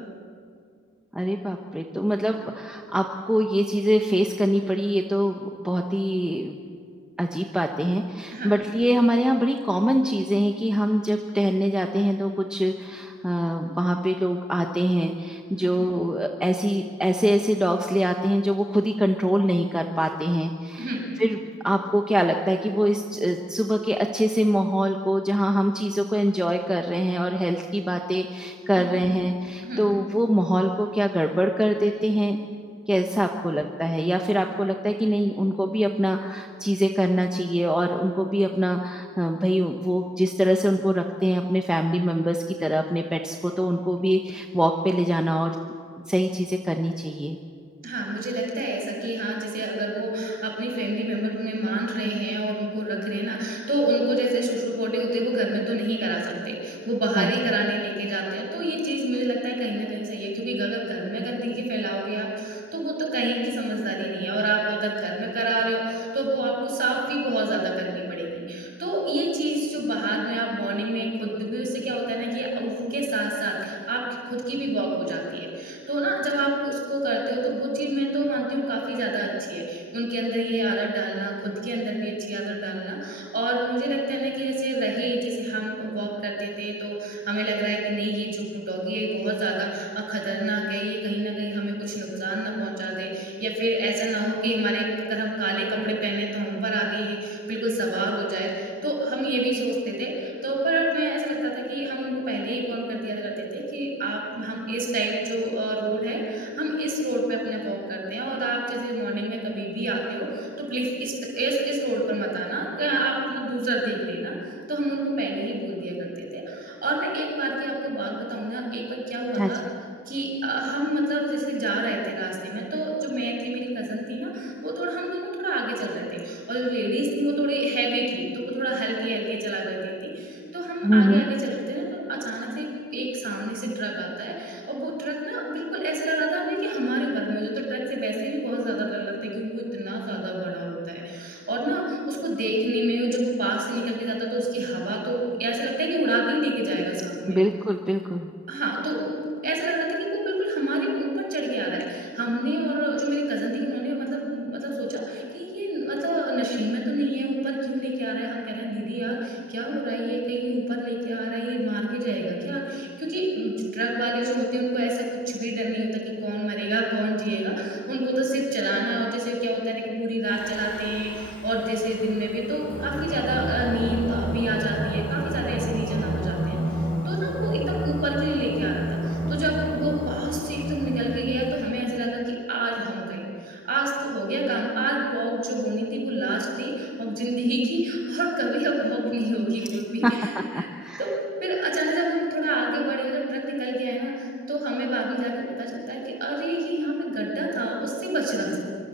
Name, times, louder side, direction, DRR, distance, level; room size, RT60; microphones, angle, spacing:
voice 1, 1.1-6.6 7.2-20.9 21.2-21.4 21.6-32.4 32.9-45.6 46.1-47.4 57.2-57.3 119.4-119.5 130.8-131.2 147.3-148.3 190.0-191.0, equal, 5° right, 3 dB, 1.0 m, -24 dB
voice 2, 47.8-74.0 74.3-119.6 120.1-147.4 148.5-190.7 191.0-198.6, right 1 dB, 40° right, 0 dB, 6.6 m, -27 dB
Singing, 170.2-181.6, equal, 25° left, 5.1 m, -30 dB
26.5 x 25.0 x 7.8 m, 2.2 s
head